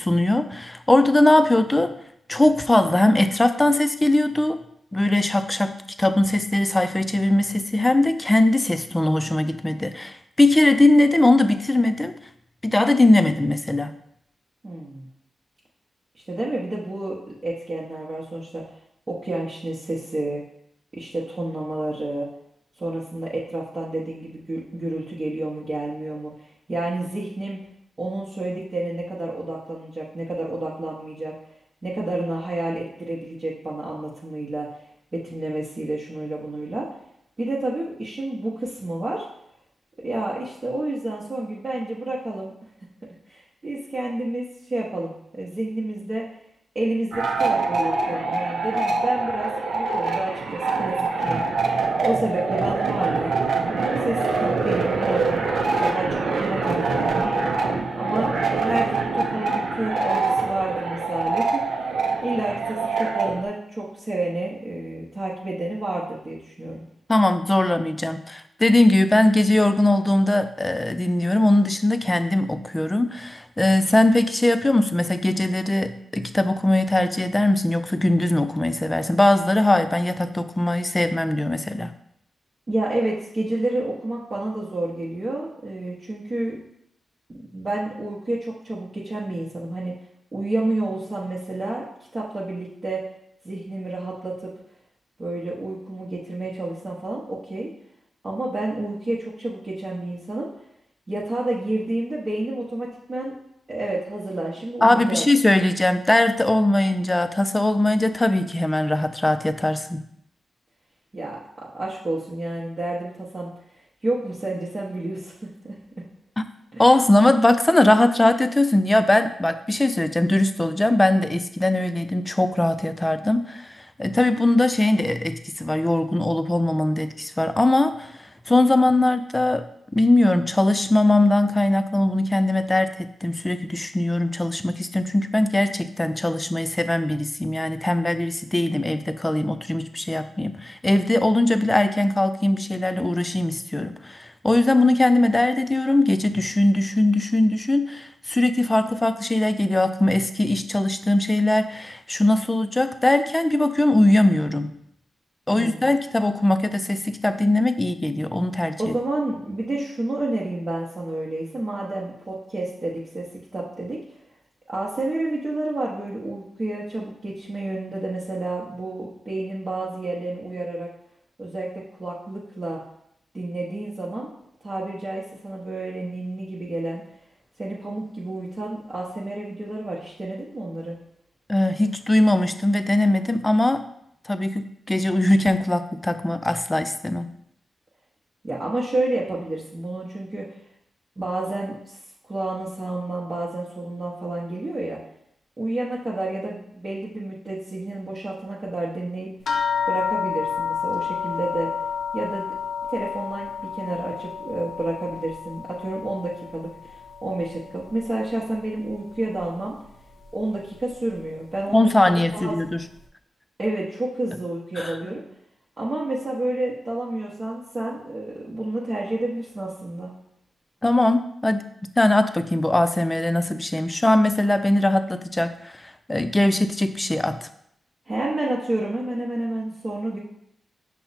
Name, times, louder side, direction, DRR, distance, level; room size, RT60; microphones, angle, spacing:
voice 1, 0.0-1.9 2.3-4.6 4.9-12.2 12.6-13.9 67.1-81.9 104.8-110.0 116.4-116.5 116.8-129.7 129.9-154.7 155.5-158.9 181.5-183.8 184.3-187.3 211.7-212.8 214.8-215.2 220.8-227.5, left 1 dB, 20° left, 10 dB, 0.4 m, -20 dB
voice 2, 14.6-15.1 16.3-18.6 19.1-20.4 20.9-22.3 22.8-27.6 28.0-31.3 31.8-34.7 35.1-36.9 37.4-39.3 40.0-42.5 43.3-46.2 46.7-51.4 52.0-53.3 54.0-57.3 58.0-61.8 62.2-66.9 82.7-86.6 87.3-89.9 90.3-91.9 92.1-93.0 93.4-94.5 95.2-97.7 98.2-100.5 101.1-103.3 103.7-105.3 111.1-111.4 111.7-113.5 114.0-115.8 116.7-116.8 155.5-155.9 158.8-164.2 164.7-170.9 171.4-172.8 173.3-174.3 174.6-177.0 177.6-181.0 188.4-190.5 191.2-192.0 192.2-195.0 195.6-199.3 199.9-201.7 202.1-202.5 202.9-209.7 210.3-212.6 213.6-215.2 215.8-220.1 228.1-230.2, right 2 dB, 45° right, -6 dB, 0.8 m, -29 dB
sound 1, 47.1-63.4, right 4 dB, 70° right, 0.5 m, -24 dB
sound 2, 199.5-208.3 208.6-209.5 210.2-210.3 210.7-210.9, left 6 dB, 80° left, 0.5 m, -30 dB
5.6 x 2.0 x 4.0 m, 0.74 s
cardioid pair, 50°, 0 cm